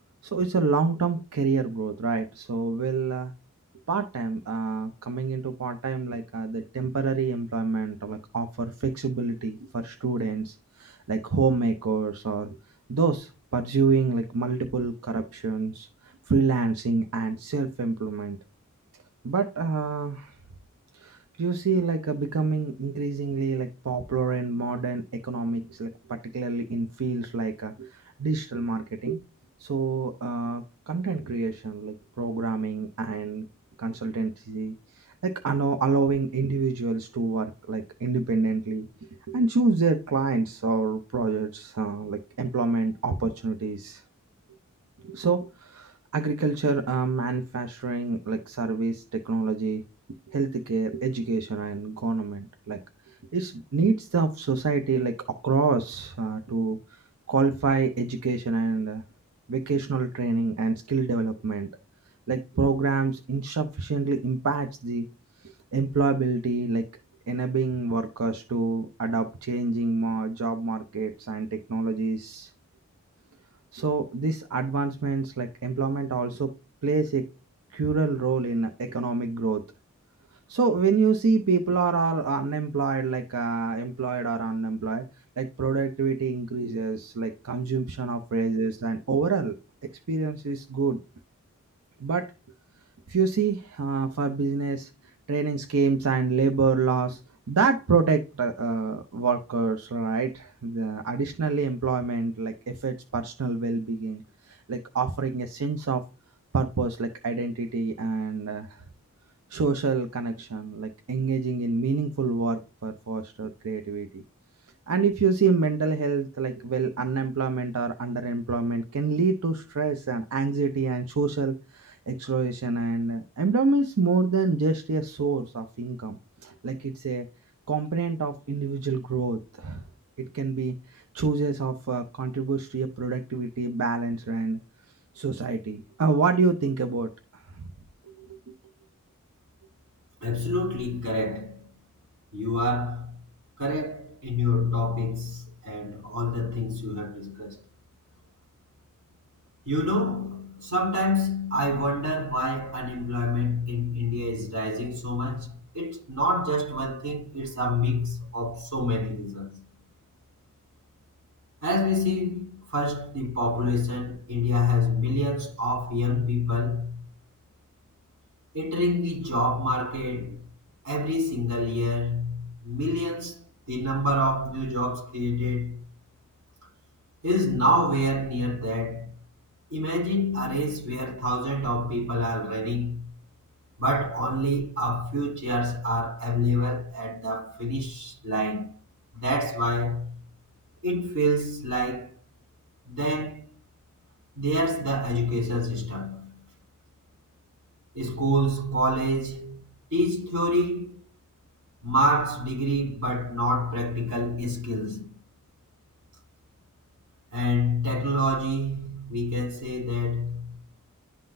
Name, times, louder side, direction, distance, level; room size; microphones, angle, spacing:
voice 1, 0.2-3.3 3.9-12.5 12.9-18.4 19.2-20.4 20.9-29.2 29.6-33.5 33.8-38.9 39.3-44.0 45.0-49.8 50.3-52.8 53.1-55.2 55.4-57.0 57.3-59.0 59.5-61.7 62.3-65.1 65.4-66.9 67.3-72.5 73.7-76.5 76.8-77.3 77.7-79.6 80.5-85.0 85.4-89.5 90.1-91.0 92.0-92.3 93.1-94.9 95.3-97.2 97.5-106.0 106.5-108.8 109.5-114.2 114.9-127.3 127.7-129.8 130.2-134.6 135.1-137.7 138.2-138.3, right 4 dB, 80° right, 0.6 m, -27 dB
voice 2, 140.2-141.6 142.3-143.2 143.6-147.6 149.7-159.6 161.6-167.0 168.5-170.5 170.8-173.4 173.7-175.8 177.2-179.1 179.7-183.1 183.8-188.7 189.1-190.2 190.8-192.2 192.9-193.5 194.4-196.4 197.9-201.0 201.8-205.1 207.3-210.6, left 1 dB, 60° right, 3.9 m, -27 dB
11.5 x 3.8 x 2.5 m
head